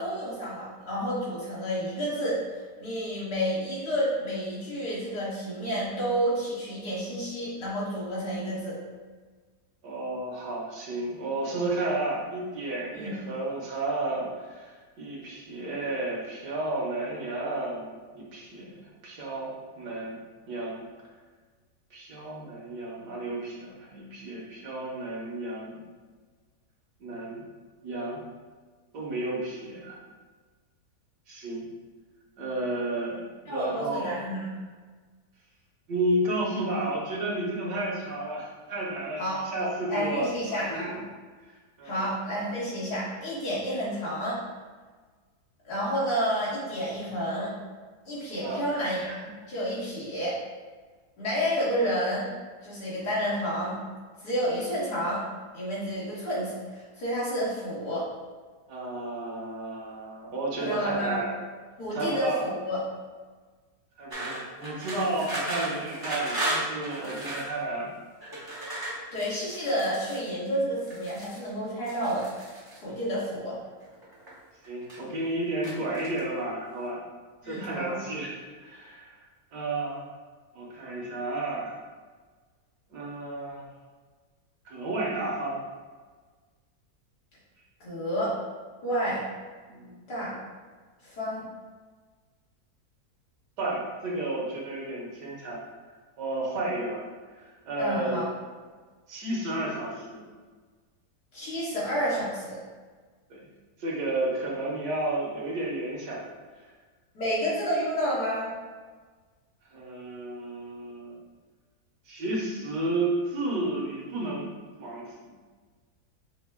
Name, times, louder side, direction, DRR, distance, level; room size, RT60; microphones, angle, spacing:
voice 1, 0.0-2.4 2.8-8.8 12.9-13.2 33.5-34.5 39.2-41.0 41.8-44.4 45.7-47.5 48.0-50.4 51.2-52.3 52.6-53.8 54.2-55.3 55.5-58.1 60.6-61.2 61.8-62.8 69.1-72.3 72.8-73.6 77.4-78.0 87.8-88.4 88.8-89.2 90.1-90.3 91.0-91.5 97.8-98.3 101.3-102.6 107.1-108.5, equal, 80° left, -8 dB, 2.2 m, -30 dB
voice 2, 9.8-20.2 20.5-20.8 21.9-25.8 27.0-27.4 27.8-28.2 28.9-30.0 31.3-31.6 32.4-33.2 33.4-34.2 35.9-41.0 41.4-42.1 48.4-48.7 58.7-61.4 61.9-62.5 64.0-67.9 74.6-77.0 77.4-79.2 79.5-80.1 80.5-81.8 82.9-83.6 84.6-85.6 89.7-90.0 93.6-95.6 96.2-97.1 97.3-98.3 99.1-100.2 103.3-103.4 103.8-106.2 106.6-106.7 109.7-111.1 112.0-114.5 114.8-115.3, right 2 dB, 85° right, -3 dB, 1.6 m, -32 dB
Pill bottle, 64.1-67.5 68.2-70.3 70.8-71.4 71.8-72.8 73.6-74.3 74.6-75.2 75.6-76.4, right 1 dB, 15° right, 0.9 m, -35 dB
6.1 x 2.1 x 3.5 m, 1.4 s
omnidirectional pair, 1.7 m